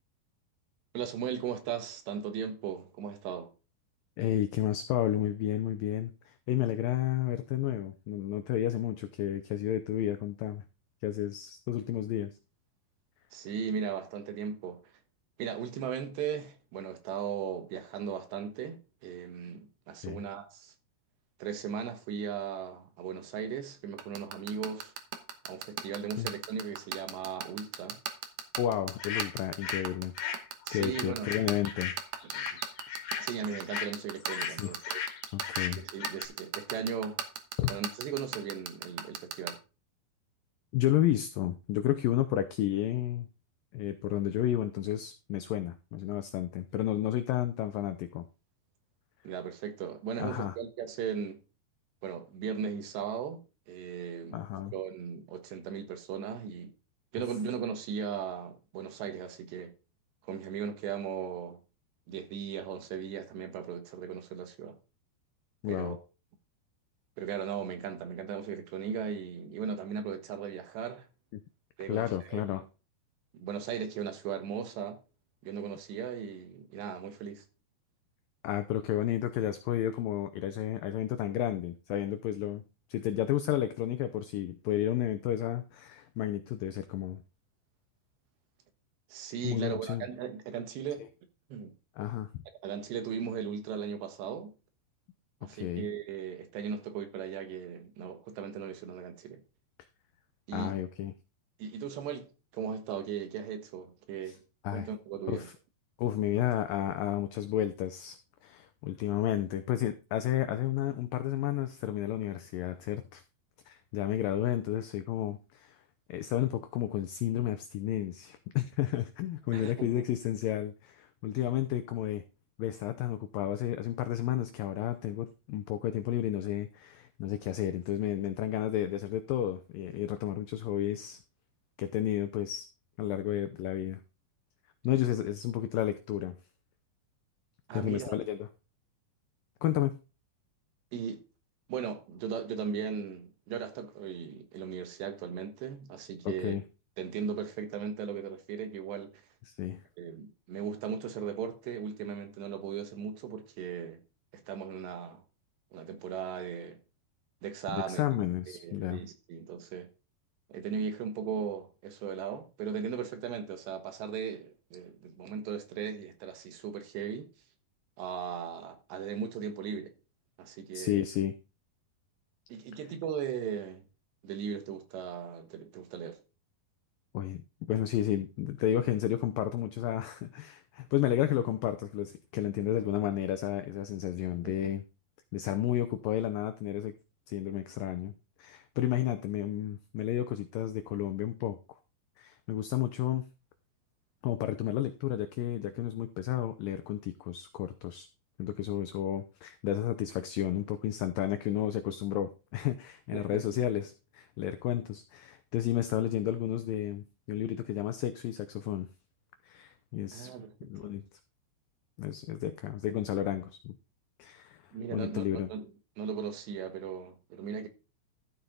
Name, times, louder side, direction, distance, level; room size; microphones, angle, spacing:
voice 1, 0.9-3.5 13.3-14.9 15.4-20.7 21.4-24.9 25.5-28.0 30.7-31.4 32.2-32.6 33.2-35.0 35.7-37.2 37.7-39.6 49.3-51.4 52.0-54.4 54.7-56.7 57.1-59.7 60.2-61.6 62.1-64.8 65.7-66.0 67.2-71.1 71.8-72.6 73.3-75.0 75.4-77.5 89.1-91.1 91.5-91.7 92.6-94.6 95.4-99.4 100.5-100.8 101.6-104.4 104.7-105.5 119.5-120.0 137.7-138.2 140.9-141.2 141.7-146.6 147.0-149.1 150.0-154.0 154.3-155.2 155.7-156.8 157.4-159.9 160.5-167.3 168.0-169.9 170.4-171.0 172.5-173.9 174.2-176.2 184.4-184.6 203.1-203.4 210.1-211.0 214.7-215.7 216.0-217.7, right 7 dB, 90° right, 3.6 m, -37 dB
voice 2, 4.2-10.6 11.0-12.4 20.0-20.2 26.2-26.3 28.6-30.1 30.7-31.9 33.1-33.2 34.5-34.7 35.3-35.8 37.6-37.7 40.7-43.3 43.7-48.2 50.2-50.5 54.3-54.7 65.6-66.0 71.9-72.6 78.4-82.6 82.9-87.2 89.4-90.0 92.0-92.4 95.5-95.9 100.5-101.1 104.3-104.4 104.6-104.9 105.3-105.5 106.0-113.2 113.7-115.8 116.1-122.2 122.6-131.2 131.8-132.7 133.0-134.0 134.8-136.4 137.7-138.5 139.6-140.0 146.3-146.6 149.5-149.8 157.7-159.0 170.7-171.3 177.1-184.8 185.3-186.9 187.3-188.1 188.4-191.6 192.2-193.3 194.2-198.1 198.4-208.9 209.5-210.3 210.6-211.0 212.0-213.7 214.2-214.6 214.9-215.5, left 12 dB, 85° left, 1.9 m, -32 dB
sound 1, 24.0-39.5, right 9 dB, 65° right, 2.1 m, -34 dB
sound 2, 29.0-29.9 30.1-36.3, left 8 dB, 65° left, 2.9 m, -37 dB
12.5 x 6.9 x 3.9 m
omnidirectional pair, 4.8 m